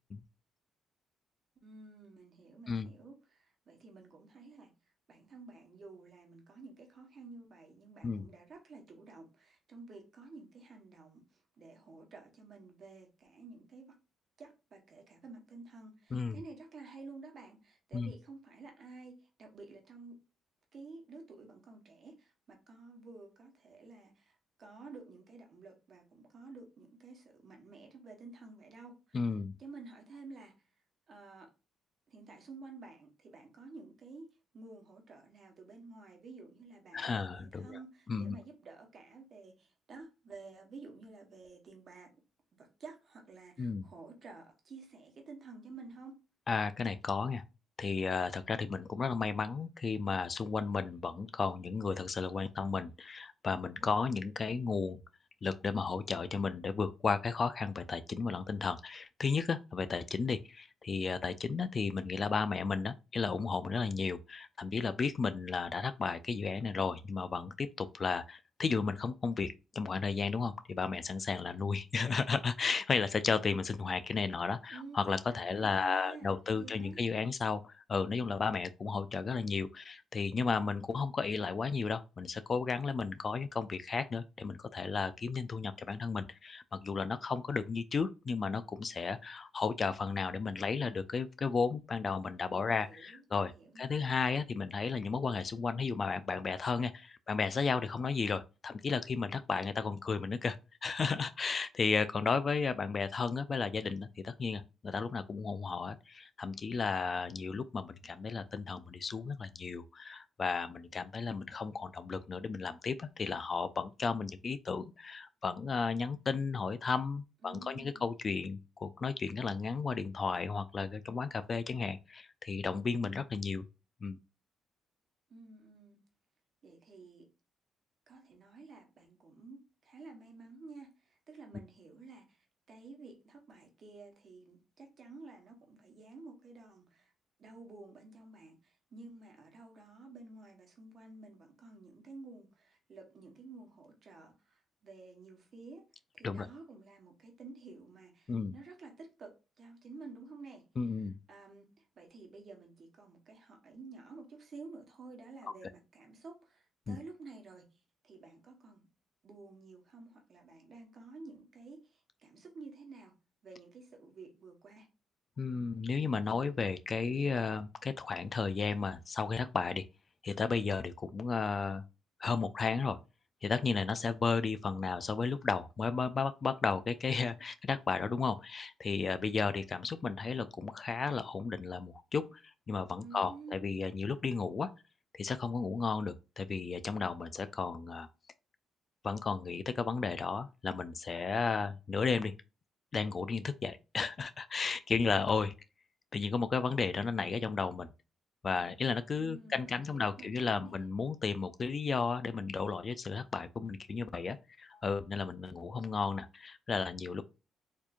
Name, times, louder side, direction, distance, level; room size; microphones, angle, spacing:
voice 1, 1.6-4.7 5.1-14.0 14.4-20.2 20.7-29.3 29.6-30.6 31.1-31.5 32.1-42.1 42.5-46.2 74.7-75.0 75.3-77.0 92.5-94.1 117.4-118.1 125.3-126.0 126.6-127.3 128.1-137.1 137.4-145.9 146.1-150.6 151.3-157.7 158.0-158.9 159.2-164.9 183.0-183.6 199.2-200.8, right 3 dB, 55° right, 1.3 m, -52 dB
voice 2, 29.1-29.5 36.9-37.8 38.1-38.4 43.6-43.9 46.5-47.4 47.8-55.0 55.4-100.6 100.8-123.7 124.0-124.2 146.2-146.5 148.3-148.5 150.8-151.2 156.9-157.0 165.4-169.8 170.2-171.8 172.2-173.0 173.4-182.4 182.7-184.7 185.1-188.1 189.0-192.3 192.9-195.5 196.1-197.9 198.4-207.2, left 5 dB, 40° left, 0.3 m, -34 dB
4.3 x 2.8 x 2.5 m
cardioid pair, 90°, 0 cm